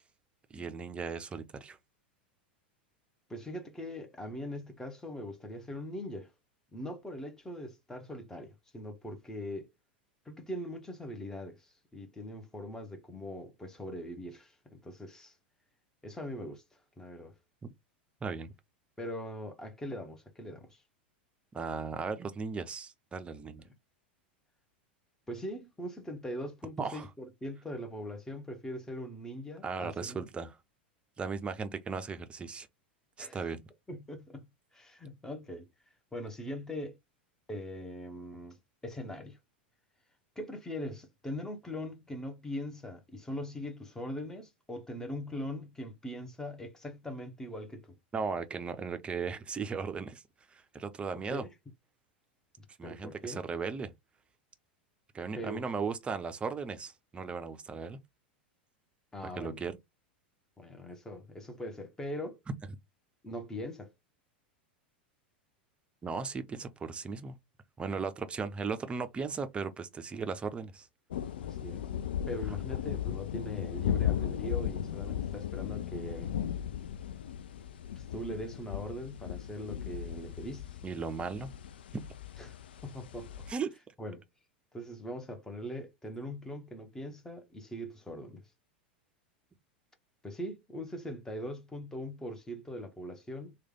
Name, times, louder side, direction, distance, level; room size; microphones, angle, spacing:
voice 1, 0.5-1.8 17.6-17.7 18.2-18.5 21.5-23.6 26.8-27.1 29.6-30.5 31.2-32.7 33.2-33.6 48.1-50.2 50.5-51.4 52.8-53.9 55.1-58.0 59.4-59.8 66.0-67.4 67.8-70.9 80.8-81.5 83.5-83.7, right 5 dB, 20° right, 0.6 m, -36 dB
voice 2, 3.3-6.3 6.7-9.7 10.2-15.3 16.0-16.6 17.0-17.3 19.0-20.8 23.6-23.7 25.3-30.2 33.2-33.4 33.9-34.5 34.7-35.7 36.1-37.0 37.5-38.6 38.8-39.4 40.4-48.0 51.3-51.5 52.6-53.4 55.3-55.6 59.1-59.6 60.6-62.4 63.2-63.9 71.4-71.9 72.3-76.4 78.0-80.8 82.4-82.5 82.8-83.4 84.0-84.2 84.7-88.4 90.2-93.6, equal, 10° left, 1.0 m, -41 dB
sound 1, 71.1-83.5, left 10 dB, 70° left, 0.4 m, -36 dB
3.2 x 2.4 x 3.7 m
figure-of-eight pair, 90°, 6 cm